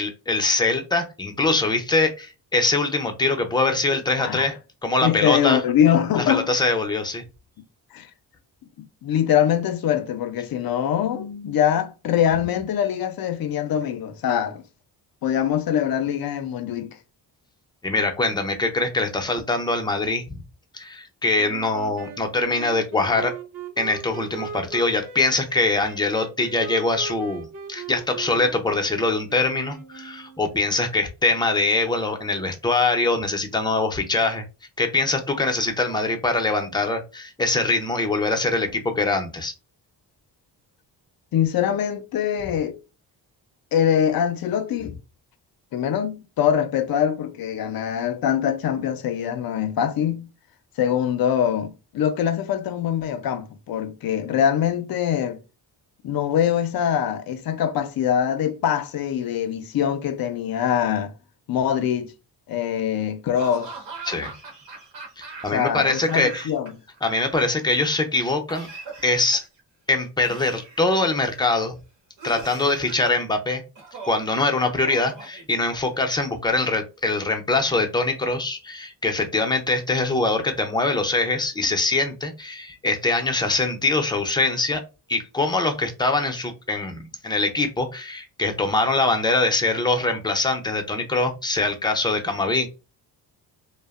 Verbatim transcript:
el, el Celta, incluso, ¿viste ese último tiro que pudo haber sido el tres a tres? Como la Y se pelota, devolvió. la pelota se devolvió, sí. Literalmente suerte, porque si no, ya realmente la liga se definía el domingo. O sea, podíamos celebrar liga en Montjuic. Y mira, cuéntame, ¿qué crees que le está faltando al Madrid que no, no termina de cuajar en estos últimos partidos? ¿Ya piensas que Ancelotti ya llegó a su... ya está obsoleto, por decirlo de un término? ¿O piensas que es tema de ego en, lo- en el vestuario, necesita nuevos fichajes? ¿Qué piensas tú que necesita el Madrid para levantar ese ritmo y volver a ser el equipo que era antes? Sinceramente, eh, Ancelotti, primero, todo respeto a él porque ganar tantas Champions seguidas no es fácil. Segundo, lo que le hace falta es un buen mediocampo, porque realmente no veo esa, esa capacidad de pase y de visión que tenía Modric, eh, Kroos. Sí. O A mí me sea, parece esa que visión. A mí me parece que ellos se equivocan es en perder todo el mercado tratando de fichar a Mbappé cuando no era una prioridad y no enfocarse en buscar el, re- el reemplazo de Toni Kroos, que efectivamente este es el jugador que te mueve los ejes y se siente. Este año se ha sentido su ausencia y como los que estaban en, su, en, en el equipo, que tomaron la bandera de ser los reemplazantes de Toni Kroos, sea el caso de Camavinga.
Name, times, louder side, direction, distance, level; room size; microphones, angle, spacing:
voice 1, 0.0-4.5 4.8-5.6 6.2-7.2 17.8-20.4 20.7-23.3 23.8-34.4 34.8-39.5 64.1-64.3 65.2-66.5 67.0-68.7 69.0-69.5 69.9-71.8 72.2-73.6 74.1-84.8 85.1-92.7, left 2 dB, 10° left, 0.6 m, -23 dB
voice 2, 4.2-4.5 5.0-6.5 7.9-8.1 8.8-14.6 15.2-17.0 41.3-42.8 43.7-45.0 45.7-50.3 50.8-55.4 56.0-61.1 61.5-62.1 62.5-63.7 65.5-66.7, left 9 dB, 55° left, 0.6 m, -23 dB
sound 1, 21.4-30.5, right 4 dB, 35° right, 0.8 m, -39 dB
Laughter / Cough, 63.4-66.7 66.9-67.8 68.5-69.6 70.2-71.4 72.2-73.1 73.8-74.3 74.8-76.0, right 4 dB, 85° right, 1.1 m, -40 dB
2.5 x 2.1 x 2.4 m
cardioid pair, 65°, 43 cm